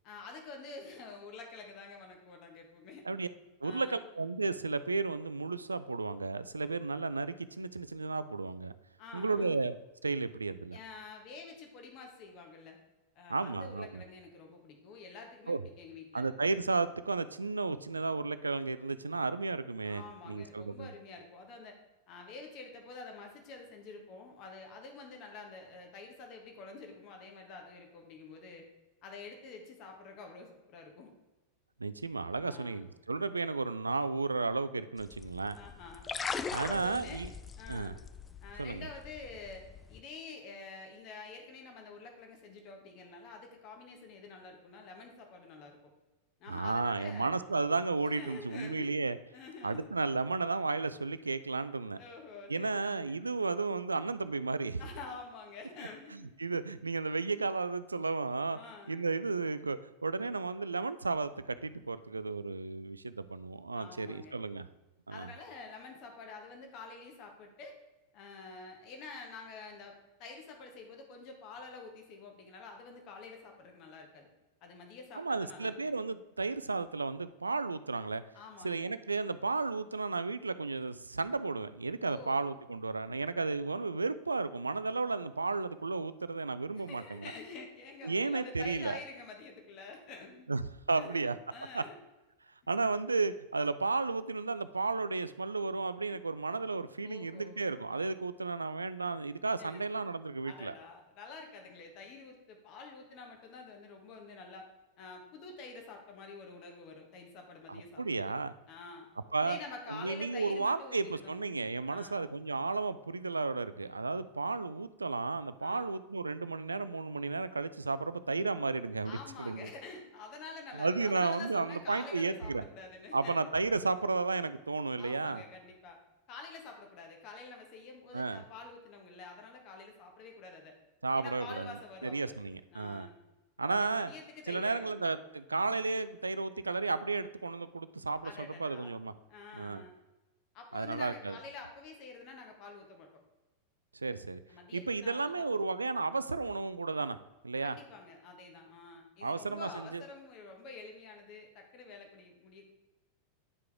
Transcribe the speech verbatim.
ஆ அதுக்கு வந்து உருளைக்கிழங்கு தாங்க வணக்க மாட்டாங்க எப்பவுமே. அப்படி உருளைக்கிழங்கு வந்து சில பேர் வந்து முழுசா போடுவாங்க. சில பேர் நல்லா நறுக்கி சின்ன சின்ன சின்னதா போடுவாங்க. ஆ. உங்களுடைய ஸ்டைல் எப்படி அதுங்க? ஆ வேவிச்சு பொடி மாஸ் செய்வாங்கல்ல. அ ஆமா, அந்த ஆமா. உருளைக்கிழங்கு எனக்கு ரொம்ப பிடிக்கும். ஓ! எல்லாத்துக்குமே பிடிக்கும் எங்க வீட்ல. அந்த தயிர் சாதத்துக்கும் அந்த சின்ன சின்னதா உருளைக்கிழங்கு இருந்துச்சுன்னா, அருமையா இருக்குமே! ஆமாங்க. நீங்க ரொம்ப சொல்றது. அருமையா இருக்கும். அதுவும் அந்த அ வேவிச்சு எடுத்தபோது அத மசிச்சு அத செஞ்சிருப்போம். அது அதுவும் வந்து நல்லா அந்த அ தயிர் சாதம் எப்படி குழஞ்சிருக்குமோ, அதே மாரி தான் அதுவும் இருக்கும் அப்படிங்கும்போது, அத எடுத்து வச்சு சாப்பிடுறதுக்கு அவ்வளோ சூப்பரா இருக்கும். நிச்சயமா. அழகா ஆ. சொன்னீங்க. சொல்றப்பயே எனக்கு ஒரு நா ஊர்ற அளவுக்கு இருக்குன்னு வச்சுக்கங்களேன். ஆஹா. ஆனா அது ஒண்ணு. இ ஆ. ம். அ சொல்லுங்க. ரெண்டாவது இதே அ இந்த ஏற்கனவே நம்ம அந்த உருளைக்கிழங்கு செஞ்சுட்டோம் அப்படிங்கிறனால, அதுக்கு காம்பினேஷன் எது நல்லாருக்கும்னா, லெமன் சாப்பாடு நல்லாருக்கும். ஆ ஆஹா அதனால என் மனசுல அதுதாங்க ஓடிட்டு இருந்துச்சு. உண்மையிலேயே அடுத்து நான் லெமன தான் வாயில சொல்லி கேட்கலான்ட்டு இருந்தேன். ஓஹோ! ஏன்னா, சரி, சரிங்க. இதுவும் அதுவும் வந்து அண்ணன் தம்பி மாரி. ஆமாங்க. இது நீங்க அந்த வெய்ய காலம் அதுன்னு சொல்லவும், ஆ. இந்த இது கொ உடனே நம்ம வந்து லெமன் சாதத்த கட்டிட்டு போறதுக்கு அது ஒரு விஷயத்த பண்ணுவோம். ஆ சரி ஆமாங்க. சொல்லுங்க. ஆ. அதனால லெமன் சாப்பாடு அது வந்து காலையிலேயே சாப்பிட்டு, ஆ ஏன்னா நாங்க இந்த தயிர் சாப்பாடு செய்யும்போது கொஞ்சம் பாலெல்லாம் ஊத்தி செய்வோம் அப்படிங்கிறனால, அது வந்து காலையில சாப்பிடுறதுக்கு நல்லா இருக்காது. அது மதியம் ஆமா. சாப்பிட்டா அது தான் சில பேர் நல்லாருக்கும். வந்து தயிர் சாதத்துல வந்து பால் ஊத்துறாங்களே. சில ஆமாங்க. எனக்கு அந்த பால் ஊத்துனா நான் வீட்ல கொஞ்சம் சண்ட போடுவேன். எதுக்கு அத பால் ஓ! ஊத்தி கொண்டு வராங்க? எனக்கு அது ஒரு வெறுப்பா இருக்கும். மனதளவுல அந்த பால் அதுக்குள்ள ஊத்துறத நான் விரும்ப மாட்டேங்க. ஏங்க அப்படி ஏன்னே அந்த தயிர் தெரியல. ஆயிருங்க மதியத்துக்குள்ள. அப்படியா? ஆ. ஆனா வந்து அதில பால் ஊத்திருந்தா அந்த பாலுடைய ஸ்மெல் வரும் அப்படின்னு எனக்கு ஒரு மனதில ஒரு ஃபீலிங் ஓஹோ! இருந்துகிட்டே இருக்கும். அத எதுக்கு ஊத்துனா நான் வேண்டாம். இதுக்காக சண்டைலாம் நடந்திருக்கு வீட்ல. அடடா! நல்லா இருக்காதுங்களே! தயிர் ஊத்து பால் ஊத்துனா மட்டும் தான் அது வந்து ரொம்ப வந்து நல்லா அ புது தயிர சாப்பிட்ட மாரி ஒரு உணர்வு வரும். தயிர் சாப்பாடு மதியம் அப்படியா? சாப்பிடும்போது. ஆ அப்ப இதே நம்ம நீ காலையில நீங்க ஒரு தயிர் மட்டும் வார்த்தைய இப்ப ஊத்தியிருந்தோம். சொன்னீங்க. என் ஆ. மனசுல அது கொஞ்சம் ஆழமா புரிதலோட இருக்கு. அதாவது பால் ஊத்தலாம். அந்த ஆ. பால் ஊத்தி ஒரு ரெண்டு மணி நேரம், மூணு மணி நேரம் கழிச்சு சாப்பிடுறப்ப தயிரா மாறிடுங்க அப்படின்னு ஆமாங்க. சொல்றீங்க. அதனால அது நல்லாருக்கும். நான் அதனால வந்து தான் அந்த சொன்னேன் பாயிண்ட்ட காலையில அத ஏத்துக்கிறேன். சாப்பிடக்கூடாதுன்னு. அப்ப நான் தயிர சாப்பிடுறதா தான் எனக்கு தோணும் இல்லையா? ஆமாங்க. கண்டிப்பா. காலையில சாப்பிடக்கூடாது. காலையில நம்ம செய்யும்போது ஆ. த பால் ஊத்துனோங்கல்ல, அதனால காலையில சாப்பிடவே கூடாது அத. ஏன்னா சாப்பிடவே பால் கூடாது. வாசம் வரும். சரியா சொன்னீங்க. ஆ. ஆ. ஆனா, அது மதியத்துக்கு சில தயிர் நேரங்கள்ல வேணும். இந்த காலையிலேயே தயிர ஊத்தி கெளறி அப்படியே எடுத்து கொண்டு வந்து குடுத்து சாப்பிட சொல்றப்ப அது அடடடா! கொஞ்சம் ம ஆ. ஆ. அப்ப அது வந்து நல்லா நாங்க இருக்காது. காலையில அப்பவே செய்றதுன்னா, நாங்க பால் ஊத்த மாட்டோம். சரி, சரி. இப்ப மதியத்துக்கு தான் இதெல்லாமே மட்டும் தான். ஒரு வகையான அவசர உணவும் கூட தான, இல்லையா? கண்டிப்பாங்க. அதேதான். ஆ. இது ரொம்ப அவசரமா செஞ்சு அவசரம், ரொம்ப எளிமையானது. டக்குனு வேலை கூடி முடி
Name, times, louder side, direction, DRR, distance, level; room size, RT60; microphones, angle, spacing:
voice 1, 0.0-3.1 3.6-4.0 9.0-9.5 10.7-12.8 13.1-16.2 19.8-21.8 22.1-28.7 29.0-31.1 32.4-32.9 35.5-36.1 36.6-37.3 37.6-38.0 38.4-45.8 46.4-47.4 48.1-49.0 49.3-49.9 52.0-53.2 54.8-56.6 58.5-59.0 63.7-64.4 65.1-67.8 68.1-74.3 74.6-75.8 78.3-78.9 82.0-82.5 86.7-90.5 91.0-91.3 91.5-92.0 97.0-97.7 99.6-99.8 100.4-104.7 105.0-109.1 109.4-111.4 111.9-112.2 115.6-115.9 119.0-123.4 125.0-126.0 126.3-130.7 131.2-132.3 132.7-133.2 133.7-134.9 138.2-138.9 139.3-139.9 140.5-143.1 144.5-145.5 147.6-152.7, left 4 dB, 40° left, 3 dB, 1.4 m, -48 dB
voice 2, 3.6-8.7 9.1-9.7 10.0-10.8 13.3-14.0 15.5-15.6 16.1-20.9 31.8-35.6 36.5-37.3 37.7-37.9 38.6-38.9 46.5-49.2 49.6-52.0 52.5-54.8 56.1-58.6 58.9-64.7 65.1-65.3 75.2-78.2 78.6-87.3 88.0-89.0 90.5-91.4 91.7-91.8 92.7-100.7 107.7-108.5 109.3-109.6 109.9-119.7 120.7-122.6 123.1-125.4 128.1-128.4 131.0-131.8 132.0-133.1 133.6-134.1 134.5-139.1 139.5-139.8 140.7-141.4 144.0-144.4 144.7-147.2 147.4-147.8 149.2-150.0, right 3 dB, 80° right, 14 dB, 0.3 m, -33 dB
sound 1, 35.0-40.0, left 6 dB, 20° left, 0.3 m, -41 dB
9.6 x 4.7 x 3.5 m, 1.1 s
figure-of-eight pair, 90°, 0 cm